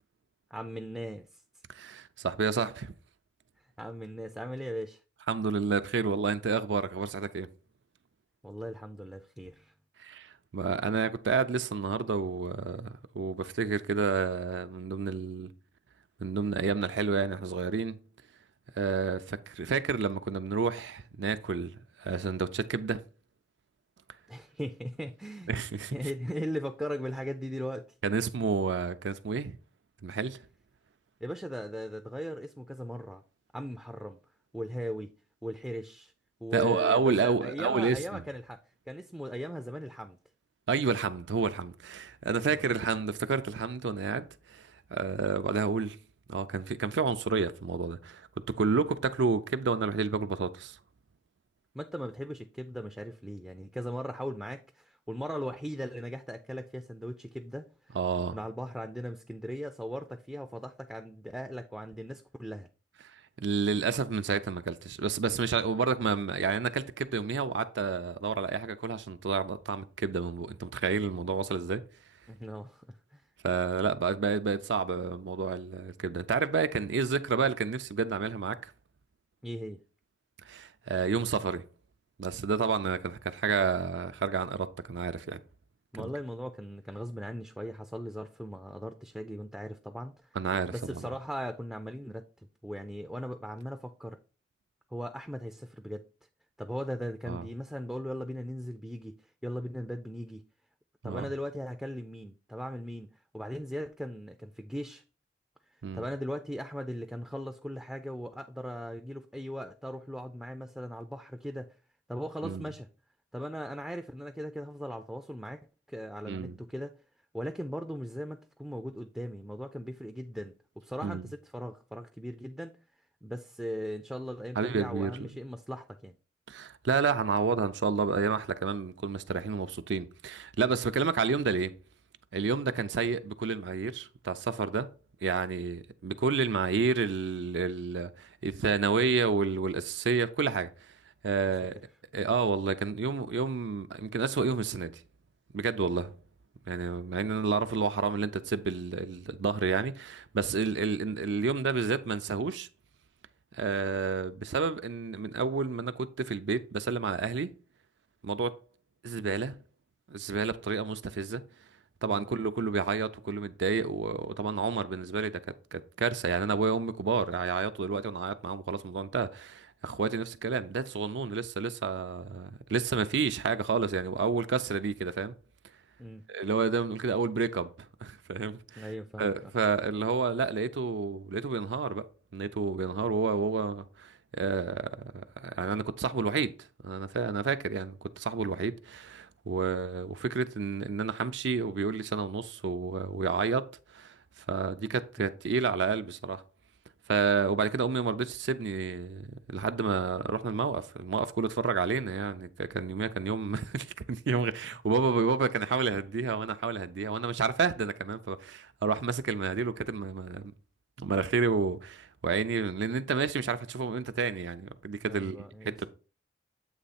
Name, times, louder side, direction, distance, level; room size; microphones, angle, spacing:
voice 1, 0.5-1.3 3.8-5.0 8.4-9.7 24.3-25.5 25.9-27.9 31.2-33.2 33.5-34.2 34.5-35.1 35.4-36.1 36.4-38.6 38.9-40.2 42.4-42.6 51.7-58.0 58.3-62.7 72.3-73.2 79.4-79.8 85.9-90.1 90.7-92.3 92.6-94.2 94.9-96.0 96.6-99.2 99.4-100.4 101.0-103.1 103.3-105.0 105.9-111.7 112.1-112.9 113.3-115.6 115.9-116.9 117.3-122.7 123.2-126.1 162.0-162.2 176.0-176.2 178.8-179.5 195.2-195.3 215.1-215.9, equal, 5° right, 0.3 m, -38 dB
voice 2, 1.7-2.9 5.3-7.5 10.0-15.5 16.2-18.0 18.8-21.7 22.0-23.0 25.5-25.9 28.0-29.6 30.0-30.4 36.5-38.2 40.7-46.0 46.3-48.3 48.6-50.8 57.9-58.4 63.4-71.8 73.4-78.7 80.5-81.6 82.2-85.4 86.0-86.1 90.4-91.0 97.3-97.5 101.0-101.3 105.8-106.0 112.4-112.7 116.3-116.5 121.0-121.3 124.6-125.3 126.5-131.7 132.3-134.9 135.2-140.7 141.2-141.8 142.1-145.0 145.5-146.1 146.7-152.7 153.6-157.5 158.2-158.6 159.0-159.6 160.1-161.4 162.0-165.4 165.7-175.3 176.3-177.7 178.0-178.9 179.2-186.5 186.8-193.7 193.9-196.4 197.1-210.5 211.0-215.4 215.6-215.9, right 5 dB, 80° right, 0.5 m, -30 dB
8.1 x 3.1 x 4.2 m
head